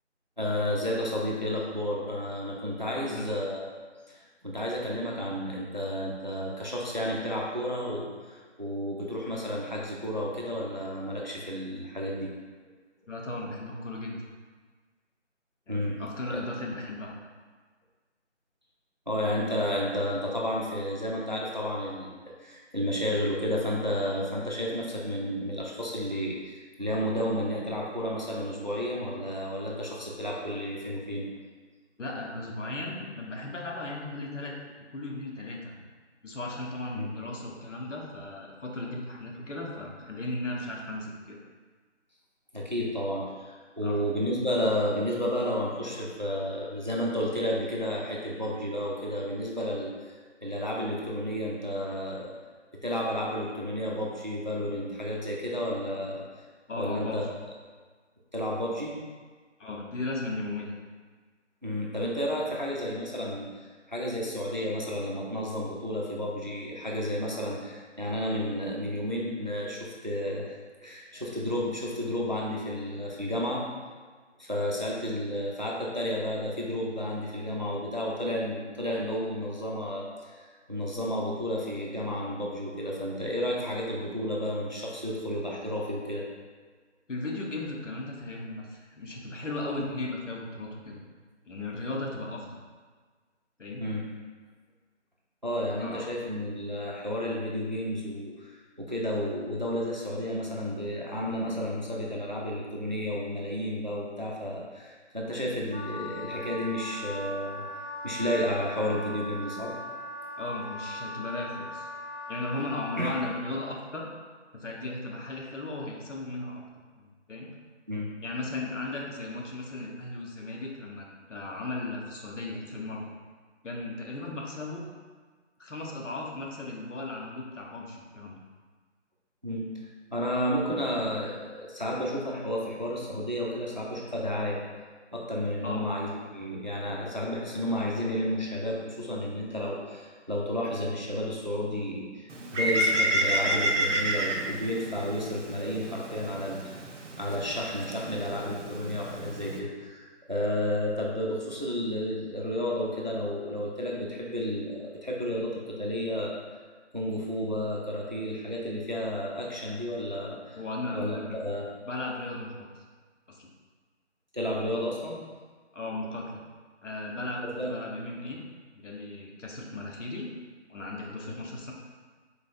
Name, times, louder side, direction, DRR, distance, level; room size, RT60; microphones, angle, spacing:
voice 1, 0.4-3.6 4.1-12.3 15.7-16.0 16.3-16.4 19.1-31.3 36.9-37.1 42.5-49.9 50.4-52.3 52.8-56.2 56.7-57.3 58.3-58.9 61.6-63.5 63.9-73.6 74.4-86.3 93.8-94.0 95.4-107.6 108.0-109.8 112.6-112.7 113.0-113.2 117.9-118.1 129.4-129.7 130.1-134.6 135.1-146.8 147.2-156.4 156.9-160.6 160.9-161.7 164.3-165.2 167.5-167.7 171.3-171.4, equal, 40° right, -3 dB, 0.5 m, -31 dB
voice 2, 3.0-3.3 13.1-14.2 15.7-17.2 32.0-35.8 36.2-41.4 43.8-44.0 56.7-57.2 59.6-60.7 87.1-91.0 91.4-92.6 93.6-93.8 95.8-96.1 110.4-111.9 112.3-114.1 114.5-116.6 117.0-117.1 117.3-117.5 118.2-123.1 123.6-124.9 125.6-128.4 135.6-135.9 160.5-161.4 161.9-162.7 163.3-163.5 165.7-166.4 166.8-168.4 168.8-170.3 170.7-171.7, left 2 dB, 85° left, -1 dB, 0.9 m, -36 dB
Wind instrument woodwind instrument, 105.7-113.3, left 1 dB, 50° left, 0.7 m, -39 dB
Bird, 142.3-149.6, right 1 dB, 75° right, 0.7 m, -30 dB
4.0 x 3.1 x 2.5 m, 1.5 s
figure-of-eight pair, 175°, 36 cm